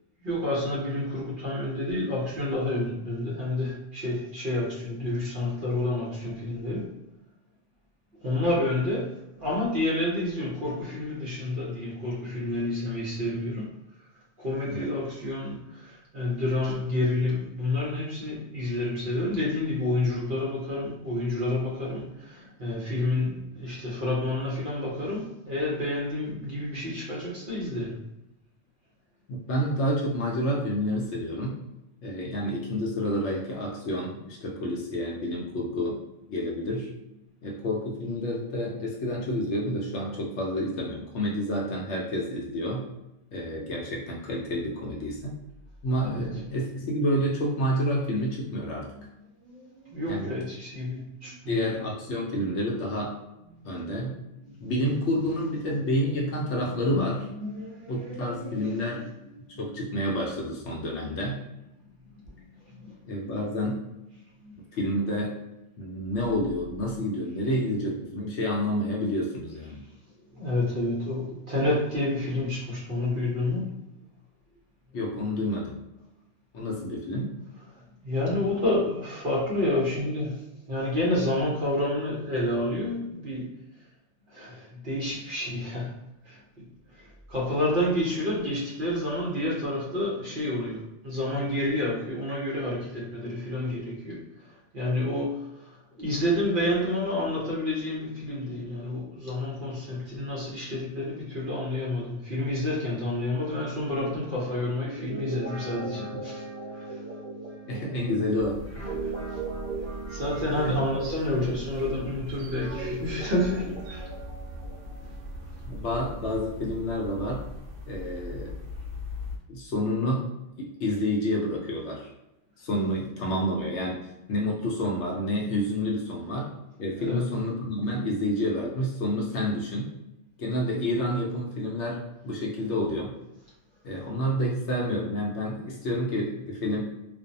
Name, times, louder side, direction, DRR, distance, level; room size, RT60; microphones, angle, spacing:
voice 1, 0.2-6.9 8.2-13.8 14.4-28.0 46.0-46.2 48.8-49.1 49.4-51.6 53.5-53.9 54.4-54.7 56.1-56.2 56.6-59.6 62.2-62.4 62.7-62.9 64.4-64.5 70.3-73.7 77.7-83.5 84.3-86.0 86.2-95.7 96.0-106.4 106.7-107.0 109.0-109.4 110.1-114.1 115.0-115.1 126.9-127.3, left 1 dB, 50° right, -6 dB, 0.8 m, -29 dB
voice 2, 29.3-31.6 32.0-36.0 36.3-36.9 37.4-42.8 43.3-45.4 45.8-48.9 50.1-50.3 51.5-53.1 53.6-54.2 54.6-57.2 57.9-59.1 59.6-61.4 63.0-63.8 64.7-65.4 65.8-69.8 74.9-75.8 76.5-77.3 106.1-106.2 107.7-108.6 110.6-110.9 115.7-117.4 117.9-118.5 119.5-120.3 120.6-122.1 122.6-124.0 124.3-126.5 126.8-129.9 130.4-133.1 133.8-136.9, equal, 70° left, -2 dB, 0.9 m, -29 dB
Guitar, 104.9-112.1 112.5-116.3, right 3 dB, 15° right, 0.7 m, -38 dB
sound 1, 108.4-119.4, left 1 dB, 80° right, 0.9 m, -40 dB
2.5 x 2.0 x 2.6 m, 0.92 s
omnidirectional pair, 1.3 m